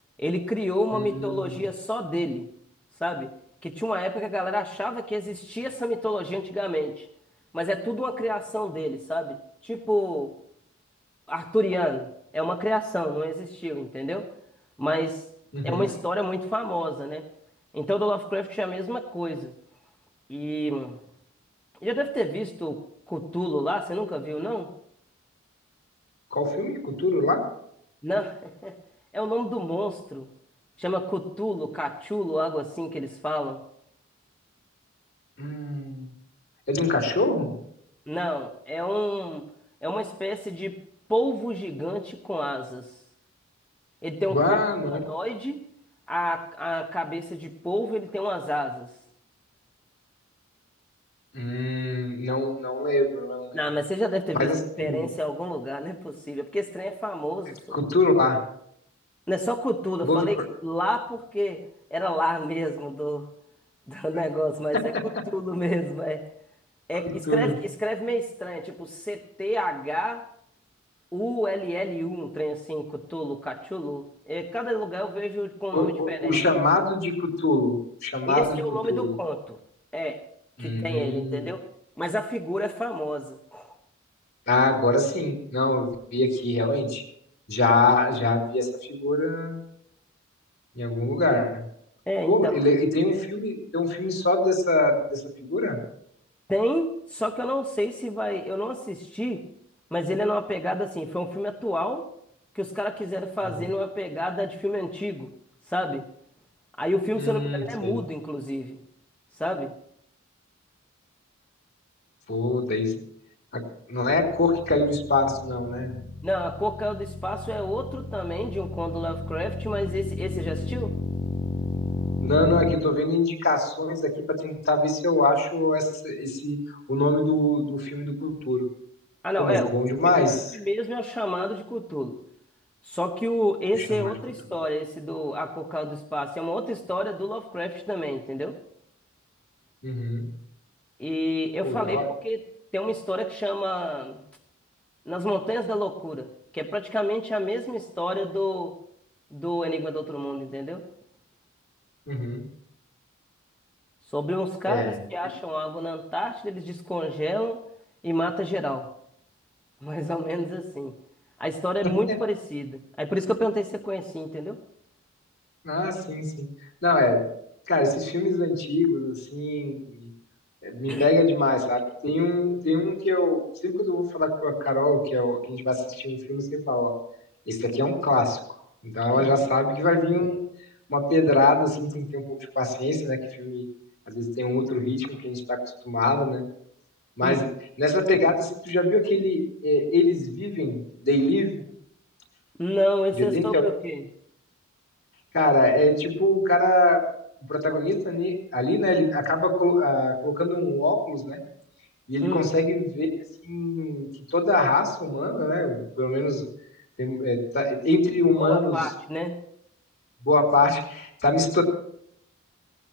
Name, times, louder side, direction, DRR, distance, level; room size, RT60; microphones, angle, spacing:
voice 1, 0.2-2.5 3.0-3.3 3.6-7.1 7.5-9.4 9.6-10.3 11.3-12.1 12.3-14.3 14.8-15.2 15.6-17.2 17.7-19.5 20.3-21.0 21.8-22.8 23.1-24.7 28.0-28.7 29.1-30.3 30.8-33.6 38.1-39.5 39.8-40.7 41.1-42.9 44.0-44.6 45.1-45.6 46.1-48.9 53.5-57.8 59.3-60.4 60.6-61.6 61.9-63.3 63.9-64.8 65.3-66.2 66.9-67.5 67.8-70.2 71.1-76.4 78.3-79.6 79.9-80.2 80.6-81.6 82.0-83.7 92.1-92.6 96.5-99.4 99.9-102.1 102.5-105.3 105.7-106.0 106.8-108.8 109.4-109.7 116.2-120.9 129.2-129.7 130.0-130.2 130.5-132.2 132.8-138.5 141.0-142.4 142.7-144.2 145.1-146.3 146.5-148.7 149.3-150.8 154.1-157.6 158.0-158.9 159.8-160.9 161.4-164.6 170.9-171.0 179.2-179.4 187.2-187.4 192.6-194.0 202.2-202.4 208.4-209.4, equal, 5° left, 2 dB, 1.0 m, -29 dB
voice 2, 0.9-1.6 15.5-15.8 26.3-27.5 35.4-36.1 36.7-37.5 44.3-45.0 51.3-53.6 54.3-55.0 57.7-58.4 60.0-60.4 64.7-64.8 67.0-67.5 75.7-78.6 78.9-79.1 80.6-81.5 84.5-87.0 87.5-89.6 90.7-91.6 92.3-95.2 95.5-95.8 107.2-107.9 112.3-112.9 113.5-113.6 113.9-116.0 122.2-124.1 124.4-126.6 126.9-128.7 129.4-130.6 133.9-134.1 139.8-140.3 141.6-142.0 152.1-152.4 154.7-155.0 162.1-162.2 165.6-166.5 166.8-167.2 167.7-170.1 170.6-176.9 177.5-178.4 178.8-180.4 180.9-182.2 182.5-183.7 184.1-185.6 185.8-186.4 187.2-187.5 187.8-191.6 193.1-193.6 195.3-197.1 197.5-201.4 202.1-203.1 203.4-206.4 207.0-208.8 210.2-211.6, left 2 dB, 50° left, 2 dB, 3.2 m, -24 dB
sound 1, 114.1-122.8, left 3 dB, 30° left, 0.4 m, -32 dB
18.0 x 17.5 x 3.0 m, 0.68 s
head